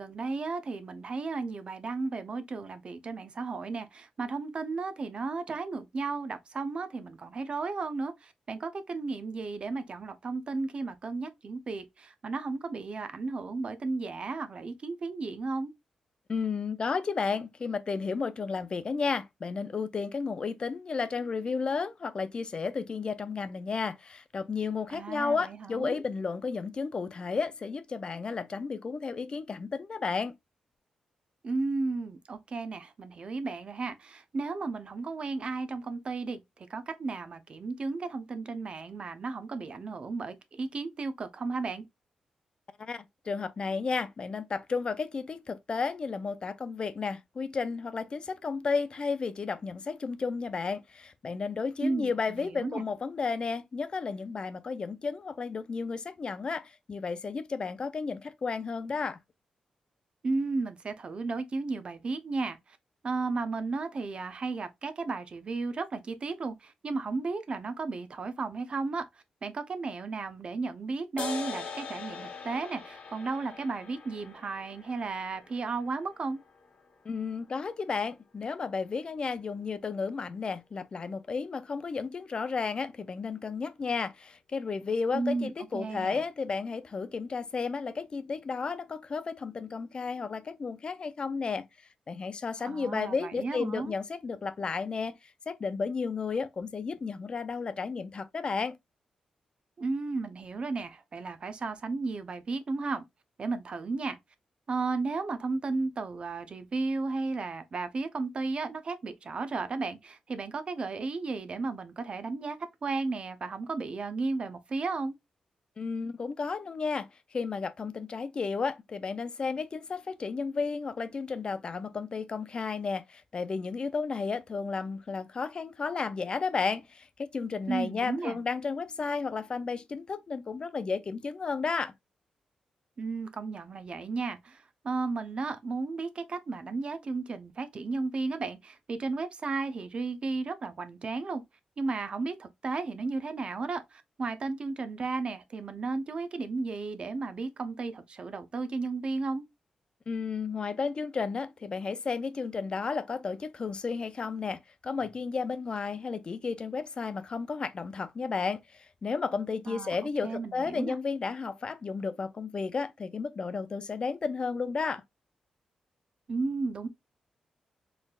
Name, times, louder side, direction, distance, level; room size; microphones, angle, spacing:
voice 1, 0.0-15.7 24.9-26.0 31.4-41.8 51.8-52.8 60.2-62.8 63.0-69.0 69.4-76.4 85.1-86.2 92.6-93.9 99.8-103.0 103.4-104.2 104.7-112.6 112.8-115.1 127.7-128.4 133.0-141.4 141.8-149.4 159.7-160.0 160.2-161.0 166.3-166.9, right 3 dB, 45° right, 0.6 m, -34 dB
voice 2, 16.3-30.3 42.8-59.2 77.1-91.7 92.1-95.1 95.5-98.8 115.8-117.1 117.3-131.9 150.1-165.0, left 5 dB, 40° left, 0.4 m, -33 dB
sound 1, 71.2-78.1, left 5 dB, 80° left, 1.2 m, -43 dB
4.1 x 3.3 x 2.3 m
cardioid pair, 105°, 2 cm